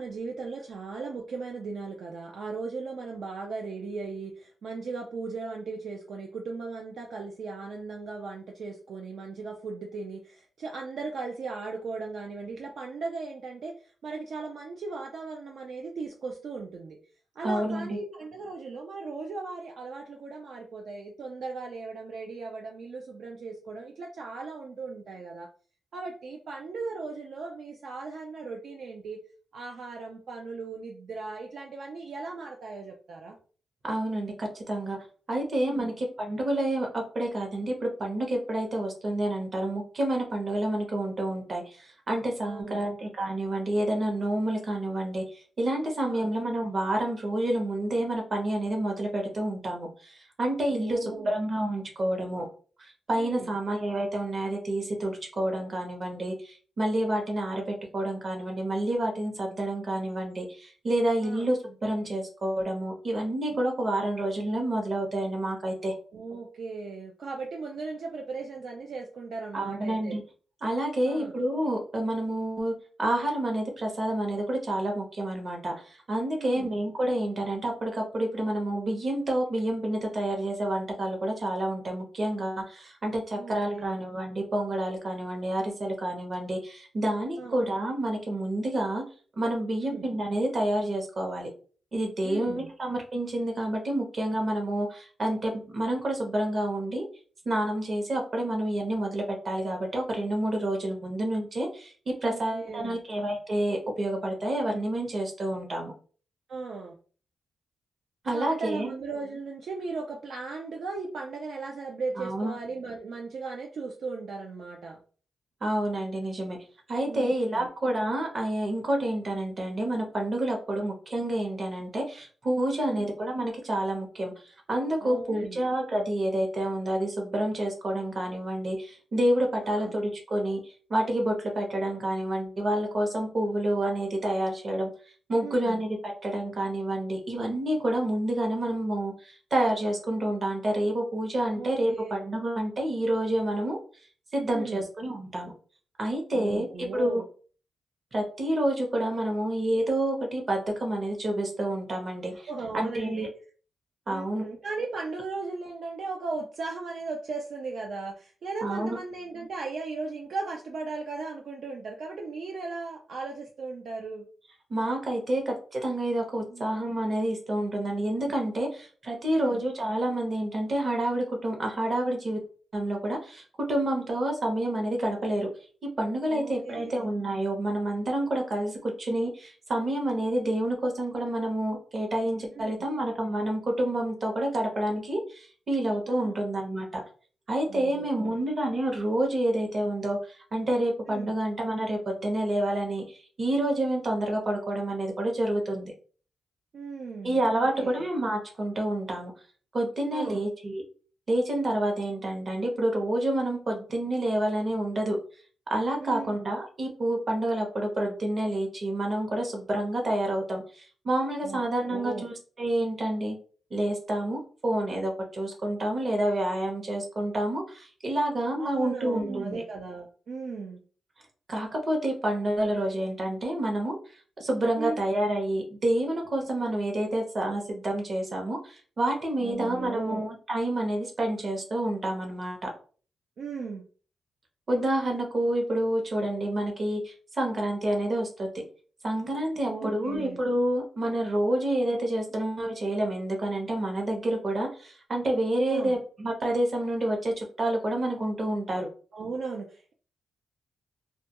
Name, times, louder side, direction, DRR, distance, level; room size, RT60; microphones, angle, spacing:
voice 1, 0.0-13.8 14.0-17.0 17.4-25.5 25.9-29.2 29.5-33.4 35.6-35.9 42.4-42.8 46.0-46.3 50.7-51.3 53.2-53.6 61.2-61.5 66.1-70.2 71.1-71.3 76.4-76.7 83.4-84.0 87.4-87.7 89.8-90.0 92.2-92.7 102.2-103.0 106.5-107.0 108.3-115.0 117.1-117.7 122.7-123.1 125.0-125.7 129.6-129.9 135.4-135.8 141.5-142.3 144.5-144.8 146.3-147.2 152.3-153.3 154.1-164.3 166.5-166.7 169.3-169.6 176.3-177.1 182.5-182.8 186.1-186.4 187.7-188.4 191.1-191.3 196.7-198.0 200.1-200.4 206.0-206.4 211.4-212.3 218.6-220.8 224.8-225.0 229.4-230.2 233.4-233.9 239.6-240.4 245.7-245.9 249.1-249.9, right 4 dB, 70° right, 1 dB, 0.3 m, -37 dB
voice 2, 17.4-18.0 33.8-35.0 35.3-52.5 52.8-65.9 69.5-70.2 70.6-89.0 89.4-91.5 91.9-97.0 97.5-105.9 108.2-108.9 112.2-112.6 115.6-116.6 116.9-124.3 124.7-134.9 135.3-143.8 144.3-145.5 146.0-146.7 146.9-147.2 148.1-152.5 152.7-153.3 154.1-154.4 158.6-159.0 164.7-172.4 172.7-175.5 176.0-187.0 187.5-195.9 197.2-199.3 199.7-200.8 201.3-205.2 205.7-213.4 213.7-219.6 221.5-224.0 224.4-232.7 234.7-238.5 239.0-248.9, right 1 dB, 45° right, 2 dB, 0.8 m, -29 dB
2.2 x 2.2 x 2.8 m, 0.40 s
cardioid pair, 90°, 0 cm